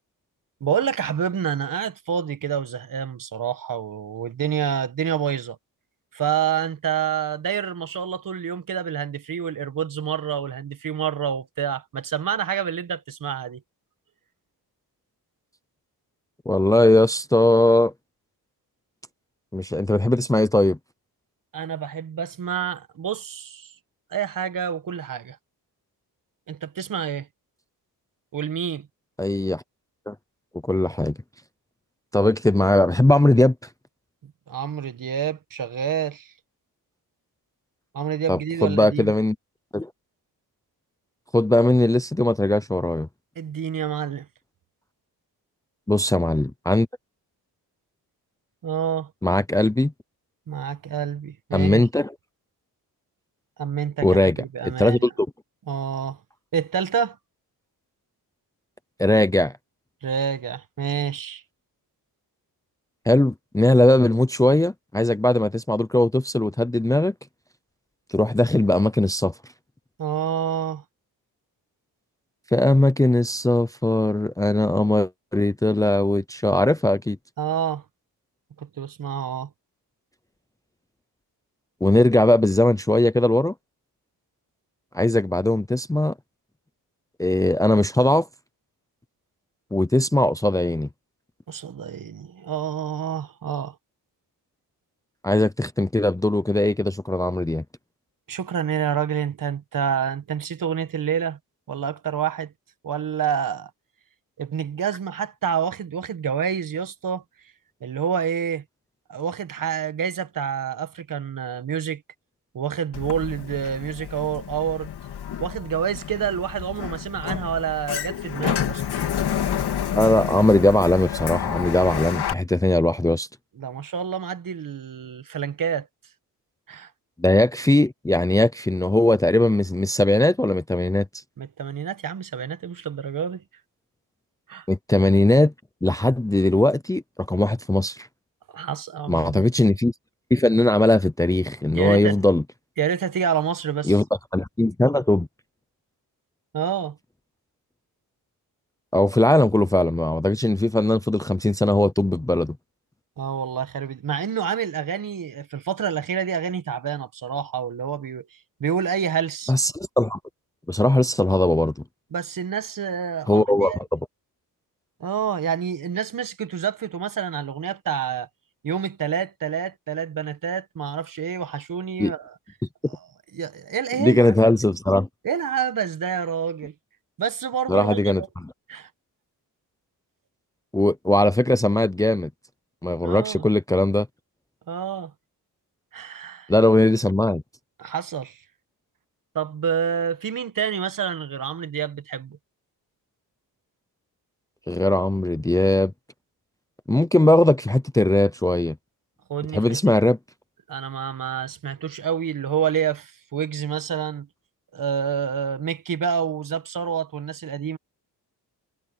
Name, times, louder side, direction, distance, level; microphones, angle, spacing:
voice 1, 0.6-5.6 6.1-13.6 21.5-23.7 24.1-25.4 26.5-27.3 28.3-28.9 34.2-36.3 37.9-39.1 43.4-44.2 48.6-49.1 50.5-51.8 53.6-55.0 55.7-56.2 56.5-57.2 60.0-61.4 70.0-70.8 77.4-77.8 78.6-79.5 91.5-93.7 98.3-101.4 101.7-102.5 102.8-103.7 104.4-107.2 107.8-108.6 109.1-112.0 112.5-114.9 115.4-118.8 123.6-125.9 126.7-126.9 131.4-133.4 134.5-134.7 138.5-139.4 141.7-142.2 142.8-143.9 146.5-147.0 153.2-158.3 158.6-159.5 162.1-163.8 165.0-168.3 168.6-172.3 173.3-174.3 175.2-176.7 177.2-178.3 178.7-178.9 183.0-183.4 184.7-185.1 185.9-186.5 187.8-188.4 189.3-192.4 199.3-199.9 200.7-204.3 204.7-207.8, right 8 dB, 55° right, 1.5 m, -27 dB
voice 2, 16.5-17.9 19.5-20.8 29.2-29.6 30.1-30.2 30.7-31.2 32.1-33.5 38.3-39.4 39.7-39.9 41.3-43.1 45.9-46.9 49.2-49.9 51.5-52.1 54.0-54.4 54.6-55.3 59.0-59.5 63.1-67.1 68.1-69.3 72.5-77.2 81.8-83.5 84.9-86.1 87.2-88.3 89.7-90.9 95.2-97.6 120.0-123.3 127.2-131.1 134.7-135.5 135.8-138.1 139.1-139.9 140.3-142.4 143.8-144.0 144.3-145.3 148.9-152.6 159.5-160.2 160.7-161.7 163.3-164.0 172.0-172.1 174.0-175.1 177.7-178.2 180.7-182.3 182.8-184.1 186.5-187.4 194.7-195.9 196.9-198.8 199.5-200.2, left 1 dB, 10° left, 0.6 m, -19 dB
Sliding door, 112.9-122.3, left 9 dB, 75° left, 2.5 m, -29 dB
wide cardioid pair, 125°, 39 cm